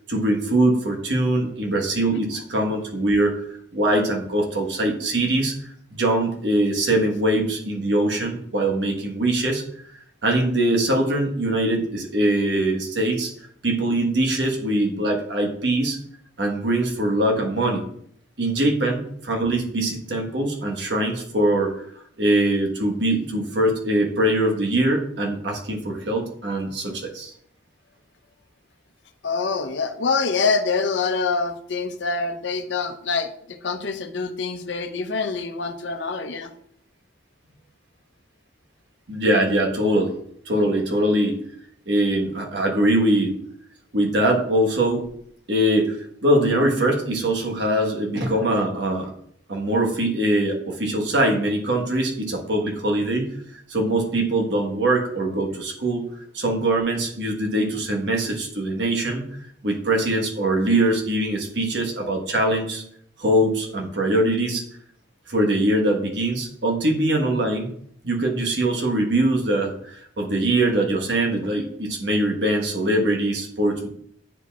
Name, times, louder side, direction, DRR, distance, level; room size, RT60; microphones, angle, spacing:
voice 1, 0.1-5.5 5.9-9.6 10.2-13.3 13.6-16.0 16.4-17.8 18.4-21.8 22.2-27.3 39.1-40.2 40.4-41.4 41.9-43.3 43.9-45.1 45.5-49.1 49.5-53.3 53.7-56.1 56.3-59.2 59.6-62.8 63.2-64.6 65.3-67.7 68.0-73.9, right 1 dB, 70° right, 1 dB, 1.3 m, -22 dB
voice 2, 29.2-36.5, left 4 dB, 75° left, 8 dB, 0.6 m, -25 dB
9.2 x 4.8 x 2.3 m, 0.66 s
head